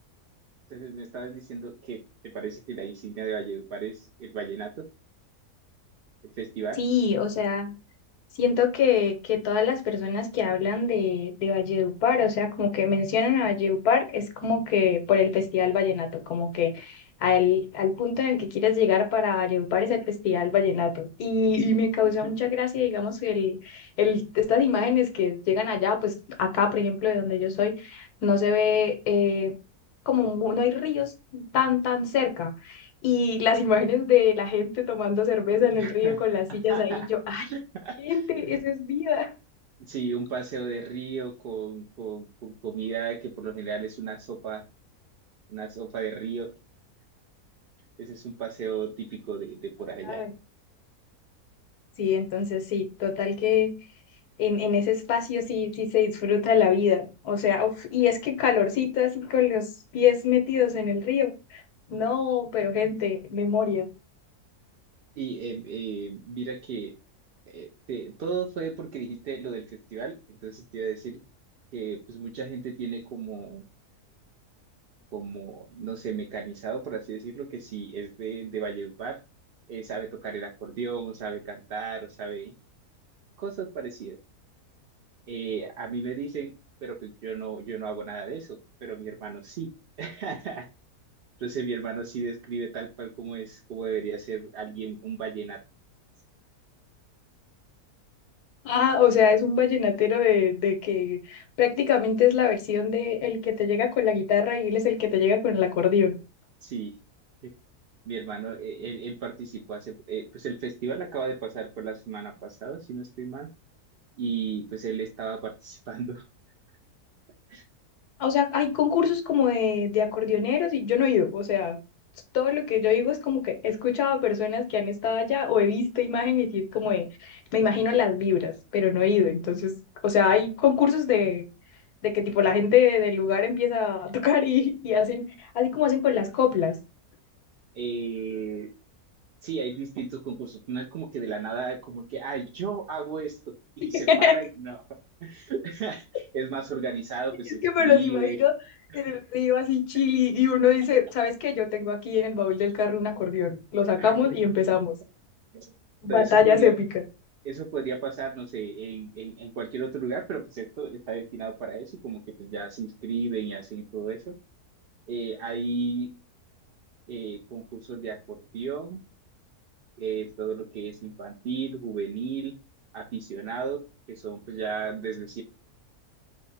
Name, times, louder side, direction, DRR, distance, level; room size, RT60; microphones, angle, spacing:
voice 1, 0.7-4.9 6.4-6.8 35.7-36.2 36.7-37.1 37.4-38.5 39.9-44.6 45.5-46.5 48.0-50.2 65.2-66.9 67.5-69.6 69.9-70.1 70.4-71.2 71.7-73.6 75.1-79.2 79.7-82.5 83.4-84.2 85.3-86.5 86.8-89.7 90.0-90.7 91.4-95.6 106.6-106.9 107.4-107.5 108.1-113.5 114.2-116.2 117.5-117.6 137.7-138.7 139.4-144.8 145.2-148.4 154.0-154.3 155.5-155.7 156.0-156.7 157.4-164.3 165.1-166.1 167.1-169.0 170.0-172.5 172.9-173.8 174.1-175.4, right 5 dB, 85° right, 2 dB, 0.5 m, -34 dB
voice 2, 6.8-7.7 8.4-26.1 26.4-29.5 30.1-37.5 38.0-39.3 50.1-50.3 52.0-53.7 54.4-59.7 59.9-61.6 61.9-63.9 98.6-106.1 118.2-121.8 122.3-129.7 130.0-131.4 132.0-136.7 144.1-144.3 147.5-148.5 148.9-154.9 156.0-156.8, left 7 dB, 85° left, 5 dB, 1.2 m, -24 dB
3.5 x 2.1 x 3.9 m, 0.29 s
omnidirectional pair, 1.6 m